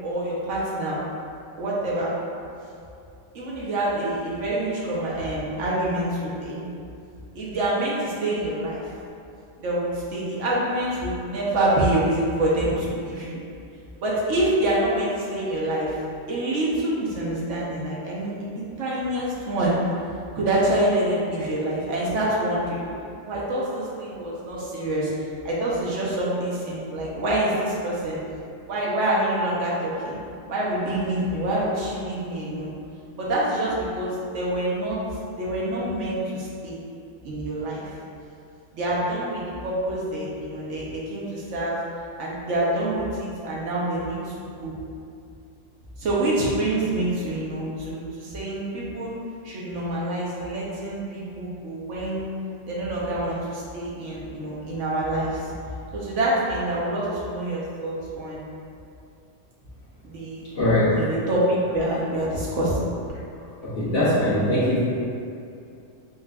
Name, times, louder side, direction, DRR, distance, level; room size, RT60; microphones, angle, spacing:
voice 1, 0.0-1.0 1.6-2.1 3.3-6.7 7.3-8.9 9.6-13.4 14.0-19.7 20.4-22.8 23.3-25.1 25.4-28.2 28.7-30.2 30.5-32.7 33.2-35.0 35.4-36.8 37.2-37.9 38.7-41.8 42.2-44.8 46.0-49.2 49.4-52.2 52.7-55.5 55.9-58.5 60.0-60.5 60.9-62.8, right 1 dB, 70° right, -6 dB, 1.1 m, -26 dB
voice 2, 60.5-61.0 63.6-64.8, left 1 dB, 65° left, -14 dB, 1.8 m, -21 dB
4.7 x 2.4 x 2.2 m, 2.5 s
omnidirectional pair, 1.3 m